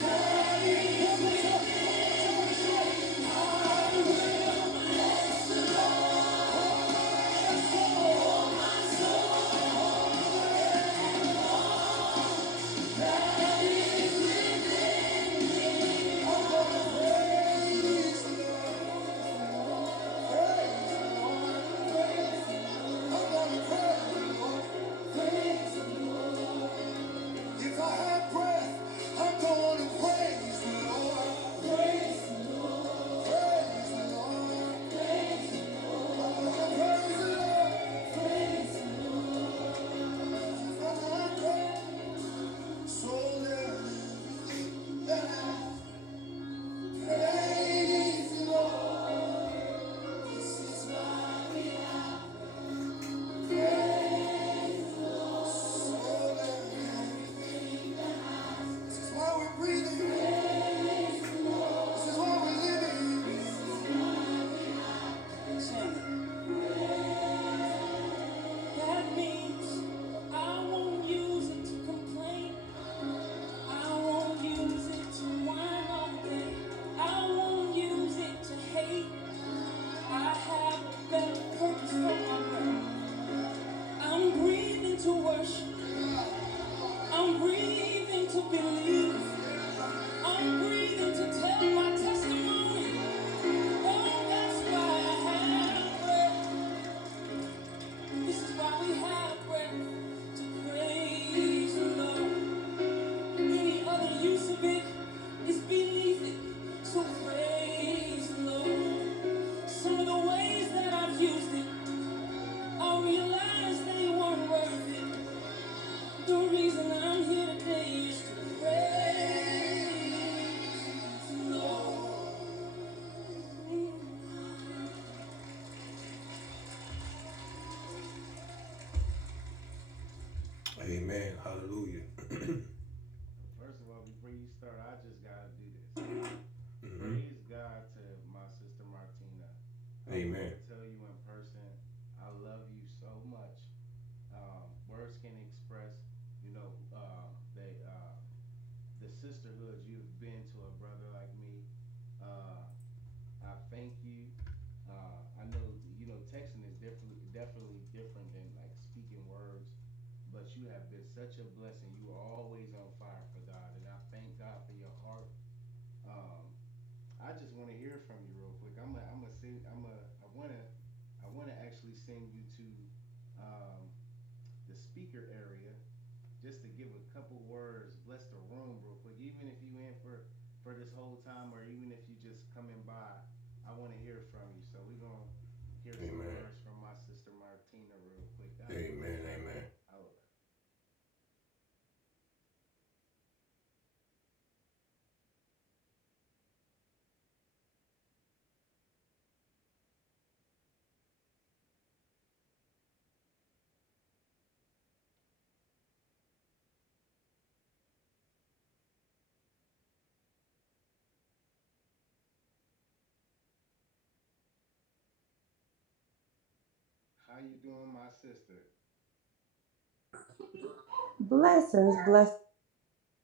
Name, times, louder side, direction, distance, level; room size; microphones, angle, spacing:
voice 1, 0.0-130.3 130.6-132.0 132.3-132.7 136.0-136.4 136.8-137.2 140.1-140.5 186.0-186.4 188.7-189.6, equal, 15° right, 3.8 m, -32 dB
voice 2, 133.6-135.9 137.0-139.5 140.1-141.7 142.2-143.7 144.3-146.0 146.4-148.2 149.0-151.6 152.2-152.7 153.4-154.3 154.8-159.6 160.3-165.2 166.0-166.5 167.2-170.7 171.2-172.9 173.3-173.9 174.7-175.8 176.4-180.2 180.6-183.2 183.6-185.3 185.8-189.5 189.9-190.1 217.2-218.6, right 5 dB, 70° right, 2.8 m, -54 dB
voice 3, 220.5-222.3, right 8 dB, 55° right, 0.7 m, -26 dB
10.5 x 6.3 x 3.0 m
cardioid pair, 90°, 20 cm